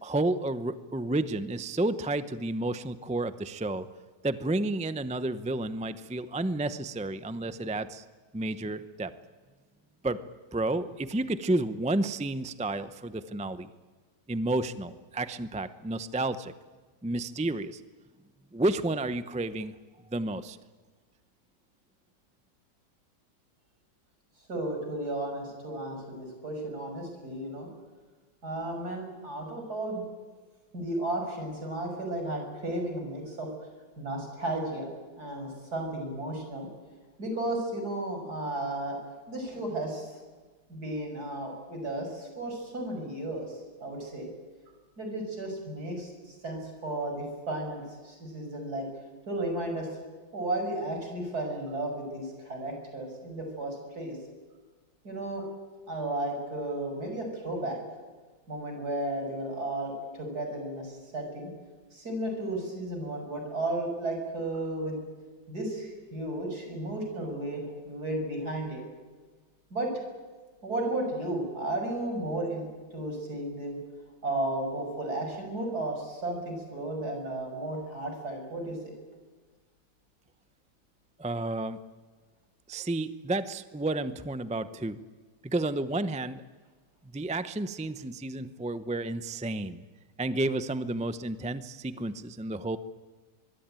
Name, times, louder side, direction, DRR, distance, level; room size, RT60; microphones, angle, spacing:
voice 1, 0.0-3.9 4.2-8.0 8.3-9.1 10.0-10.2 10.5-13.7 14.3-16.5 17.0-17.8 18.5-19.7 20.1-20.6 81.2-81.8 82.7-85.0 85.4-86.4 87.1-89.8 90.2-92.8, right 2 dB, 10° right, 12 dB, 0.3 m, -31 dB
voice 2, 24.5-27.7 28.4-30.0 30.7-33.5 34.0-34.9 35.2-36.7 37.2-39.0 39.3-40.2 40.7-44.3 45.0-48.9 49.3-49.9 50.3-54.2 55.0-55.5 55.9-57.8 58.5-61.5 61.9-65.0 65.5-68.8 69.7-69.9 70.6-73.8 74.2-78.8, right 1 dB, 65° right, 3 dB, 7.0 m, -34 dB
24.5 x 22.5 x 9.0 m, 1.4 s
omnidirectional pair, 1.8 m